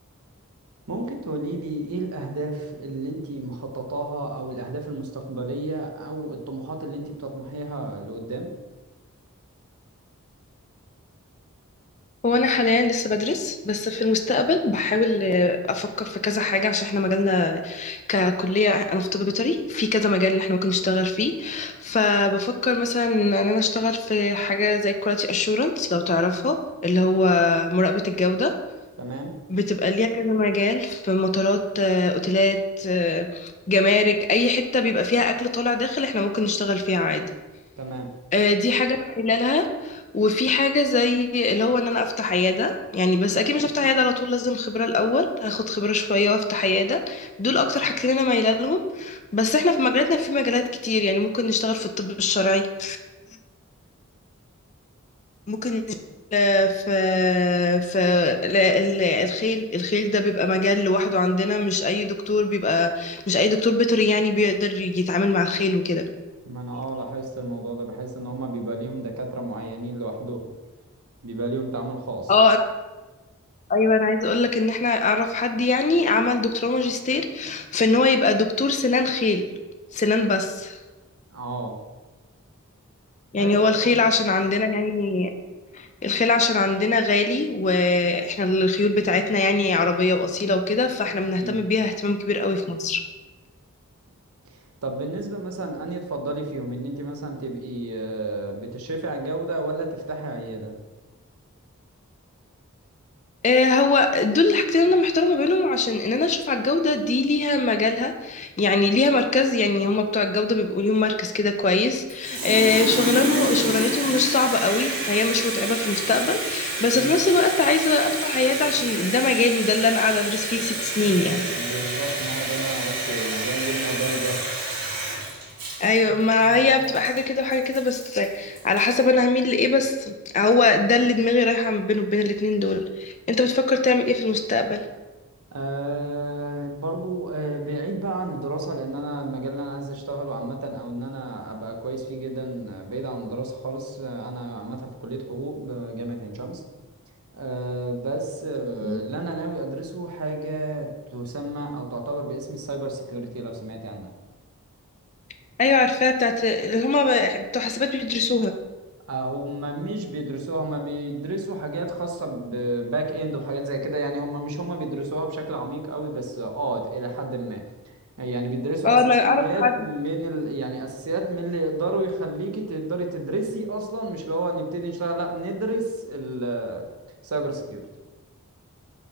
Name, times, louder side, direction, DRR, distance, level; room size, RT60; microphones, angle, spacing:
voice 1, 0.9-8.5 29.0-29.3 37.8-38.1 66.4-70.4 71.2-72.3 81.3-81.7 83.4-84.0 91.4-91.6 94.8-100.7 116.9-117.1 121.5-124.4 135.5-146.6 147.3-154.1 159.1-167.6 168.2-176.9 177.2-177.8, right 2 dB, 85° right, 4 dB, 0.9 m, -30 dB
voice 2, 12.2-26.6 26.8-28.5 29.5-37.3 38.3-53.0 55.5-55.9 56.3-66.0 72.3-72.6 73.7-79.4 79.9-80.8 83.3-85.3 85.7-93.0 103.4-121.5 125.8-134.8 148.8-149.0 155.6-158.5 168.8-169.7, left 3 dB, 30° left, 8 dB, 0.4 m, -22 dB
Water tap faucet, 112.1-129.0, right 1 dB, 40° right, 2.1 m, -29 dB
5.4 x 4.0 x 5.5 m, 1.2 s
head